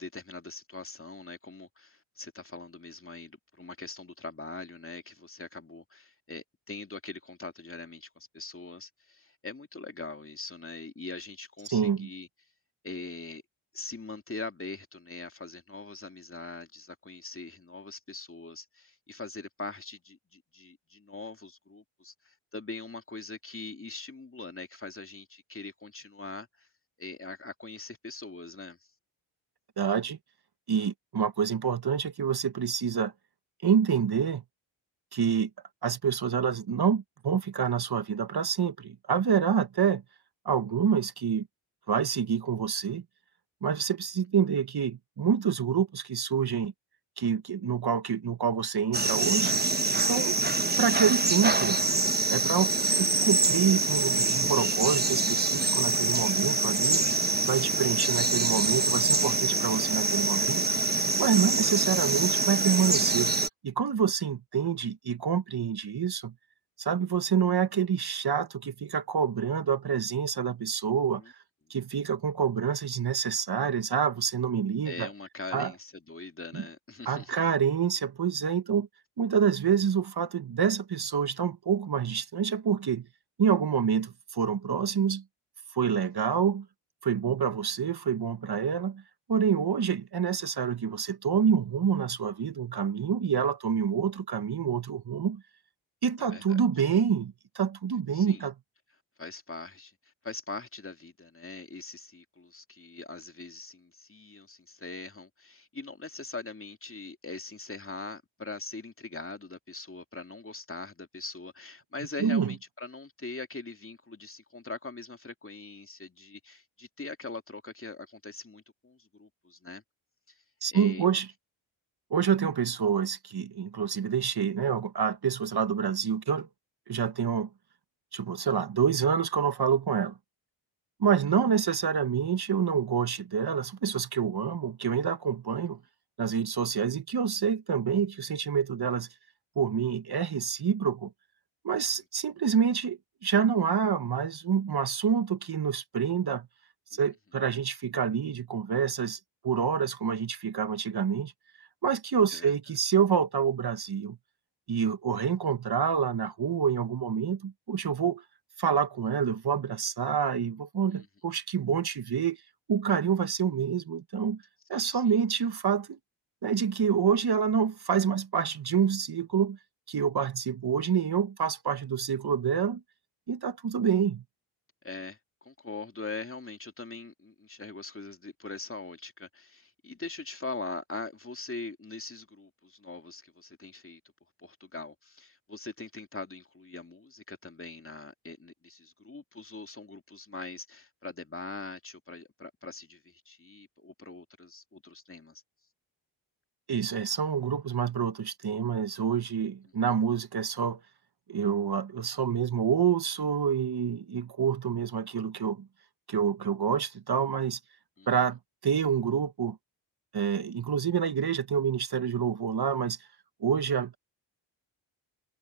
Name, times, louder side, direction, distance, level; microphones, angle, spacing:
voice 1, 0.0-12.3 12.8-13.4 13.7-26.7 27.0-28.8 52.9-53.1 71.1-71.3 74.8-77.4 85.9-86.0 96.2-96.6 98.1-98.5 99.2-119.8 120.3-120.4 120.7-121.1 146.9-147.1 152.3-152.5 160.9-161.1 164.7-165.2 174.8-184.0 184.4-195.4 208.0-208.1, left 3 dB, 25° left, 2.6 m, -42 dB
voice 2, 11.7-12.1 29.8-30.2 30.7-33.1 33.6-34.4 35.1-35.5 35.8-40.0 40.4-41.5 41.9-43.0 43.6-46.7 47.2-49.6 49.9-50.4 50.8-51.8 52.3-52.7 53.0-57.1 57.5-60.6 61.2-63.3 63.6-66.3 66.8-71.2 71.7-75.1 75.5-75.7 76.5-76.6 77.0-78.9 79.2-83.0 83.4-85.2 85.7-86.6 87.0-89.0 89.3-95.4 96.0-98.5 112.2-112.5 120.6-121.3 122.1-126.5 126.9-127.5 128.1-130.1 131.0-135.8 136.2-139.1 139.6-141.1 141.6-146.5 147.0-149.2 149.4-151.3 151.8-154.2 154.7-158.2 158.6-162.4 162.7-164.4 164.7-166.0 166.4-169.6 169.9-172.8 173.3-174.2 196.7-200.8 201.3-205.7 206.1-207.6 208.1-209.6 210.1-213.0 213.4-214.0, right 7 dB, 50° right, 1.4 m, -27 dB
sound 1, 48.9-63.5, right 3 dB, 20° right, 1.3 m, -25 dB
cardioid pair, 65°, 48 cm